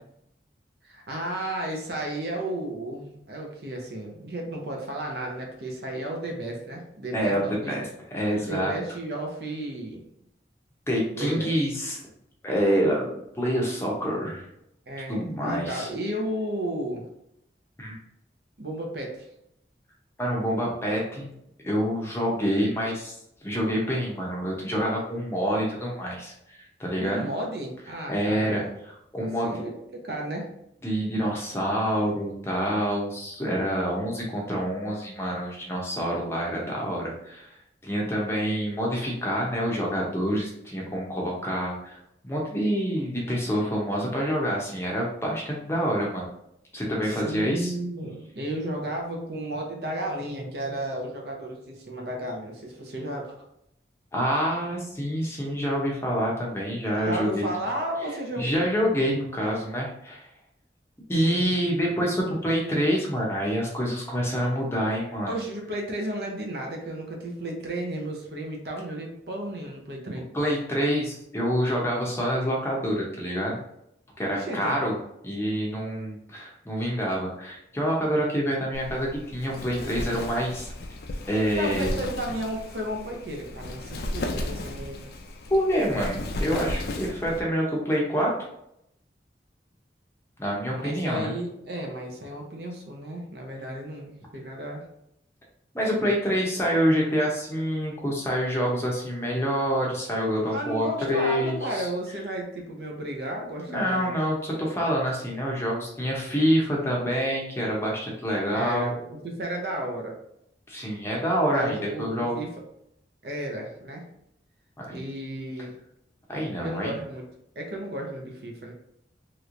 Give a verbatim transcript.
Ah, isso aí é o. É o que, assim. A gente não pode falar nada, né? Porque isso aí é o The Best, né? The É, Best o The of the, Best. É, The exato. Best of The Player. Kings, é, Play Soccer, tudo É, e tal. mais. E o Bomba Pet. Mano, Bomba Pet, eu joguei, mas joguei bem, mano. Eu jogava com mod e tudo mais, tá Com ligado? mod? Ah, Era cara. com Assim mod fica complicado, né? de dinossauro e tal. Era onze contra onze, mano. Os dinossauros lá era da hora. Tinha também modificar, né, os jogadores. Tinha como colocar um monte de, de pessoa famosa pra jogar, assim. Era bastante da hora, mano. Você também fazia isso? Sim, eu jogava com o mod da galinha, que era os jogadores em cima da galinha. Não sei se você já, Ah, sim, sim, já ouvi falar também. Já já ouviu joguei. falar ou você Já jogou? joguei, no caso, né? E depois foi pro Play três, mano. Aí as coisas começaram a mudar, hein, mano. Oxe, de Play três eu não lembro de nada, que eu nunca tive Play três, nem meus primos e tal. Não joguei porra nenhuma no Play No três. Play três eu jogava só nas locadoras, tá ligado? Porque era Oxente, caro e não, não vingava. Tinha uma locadora aqui perto da minha casa que tinha, o Play três era o mais. já o Play É... três pra mim é um- foi uma coiqueira, cara. Eu sempre gostei desse. Por quê, mano? Eu acho que foi até melhor que o Play quatro, na minha Isso opinião, né? aí, é, mas isso aí é uma opinião sua, né? Na verdade, não tem nada. Mas o Play três saiu o G T A V, saiu jogos assim melhores, saiu o God of Mas não War gostava, cara. três. Você vai, tipo, me obrigar a gostar de Não, um. não, só tô falando assim, né? Os jogos tinha FIFA também, que era bastante legal. Era, o FIFA era da hora. Sim, é da hora Mas ainda que eu o, o jogo. FIFA era, né? Aí, E aí eu não, não gosto aí. muito. É que eu não gosto muito de FIFA, né?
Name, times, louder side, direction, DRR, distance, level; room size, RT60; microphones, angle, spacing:
voice 1, 0.8-7.8 8.4-10.1 11.1-11.5 14.9-17.0 18.6-19.3 27.0-28.7 29.2-30.5 47.0-53.3 57.0-58.7 61.2-61.7 65.3-70.3 74.3-74.7 81.6-85.0 90.7-94.8 96.0-96.1 100.4-104.1 104.5-104.8 106.1-106.4 108.5-110.1 111.5-112.5 113.2-114.0 114.9-115.7 116.6-117.3 117.6-118.7, right 1 dB, 60° right, 1 dB, 0.7 m, -33 dB
voice 2, 8.1-8.7 10.9-12.0 12.4-14.5 15.1-15.9 17.8-18.0 20.2-21.3 21.6-23.2 23.4-27.3 28.1-29.6 30.8-37.5 37.8-42.0 42.2-46.3 46.7-47.7 54.1-57.5 58.4-60.2 61.1-65.3 70.1-73.6 74.2-74.9 75.2-80.7 81.3-81.9 85.5-88.3 90.4-91.3 95.7-101.9 103.7-108.9 110.7-112.4 114.8-115.0 116.3-116.9, equal, 15° left, -3 dB, 0.7 m, -27 dB
Wind, 78.7-87.4, left 1 dB, 60° left, 0.4 m, -35 dB
3.2 x 3.0 x 2.5 m, 0.79 s
head